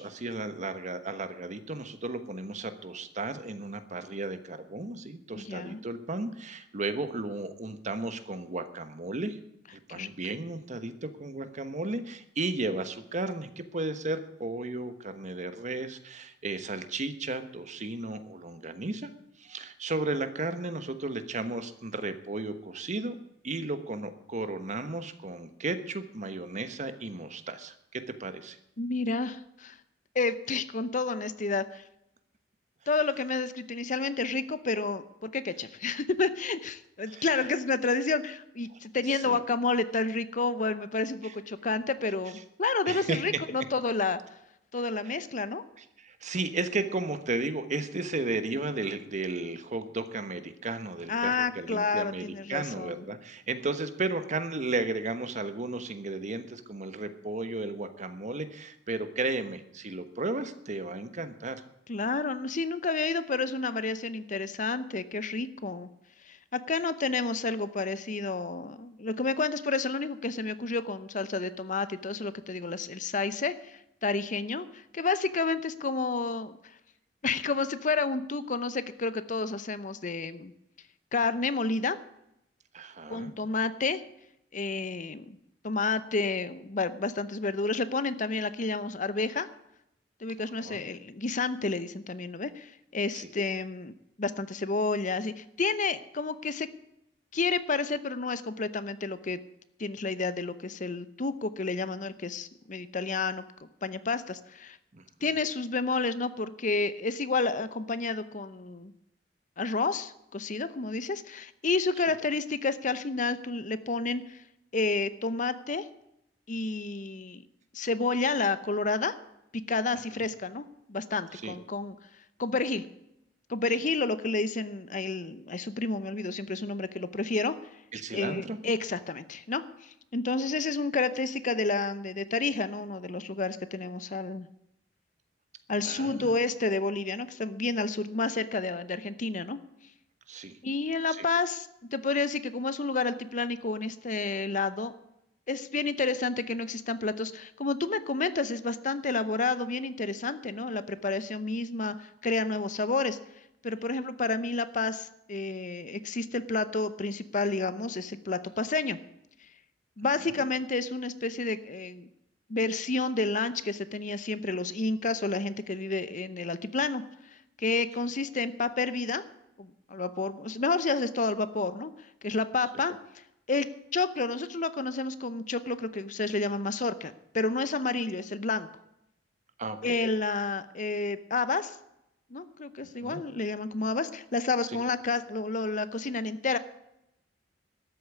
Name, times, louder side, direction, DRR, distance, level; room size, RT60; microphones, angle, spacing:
voice 1, 0.0-9.4 9.7-19.1 19.4-23.2 23.4-28.6 37.0-37.3 39.1-39.4 41.2-41.3 42.9-43.2 45.0-45.2 45.8-61.6 82.7-83.3 90.4-90.8 93.1-93.3 104.9-105.3 121.4-121.6 127.9-128.6 135.8-136.3 140.3-140.6 141.1-141.2 179.6-180.0 183.0-183.2 184.7-184.8, right 2 dB, 45° right, 11 dB, 1.1 m, -34 dB
voice 2, 5.4-5.8 9.9-10.1 28.8-29.8 30.1-31.8 32.9-44.2 44.7-45.6 51.1-52.9 61.9-65.9 66.3-76.6 77.2-80.5 81.1-82.0 83.1-84.0 84.5-85.4 85.6-89.5 90.2-93.9 94.2-96.7 97.3-99.4 99.8-103.4 103.8-104.8 105.2-108.9 109.6-114.4 114.7-115.9 116.5-117.4 117.7-119.1 119.5-122.0 122.4-122.8 123.5-127.6 128.1-134.5 135.7-139.6 140.6-144.9 145.5-153.2 153.6-159.0 160.0-162.1 162.5-167.0 167.6-169.2 169.6-171.9 172.2-173.0 173.5-173.7 173.9-178.7 179.8-181.7 182.3-186.6, left 3 dB, 45° left, 14 dB, 0.8 m, -30 dB
13.0 x 8.5 x 8.3 m, 0.82 s
head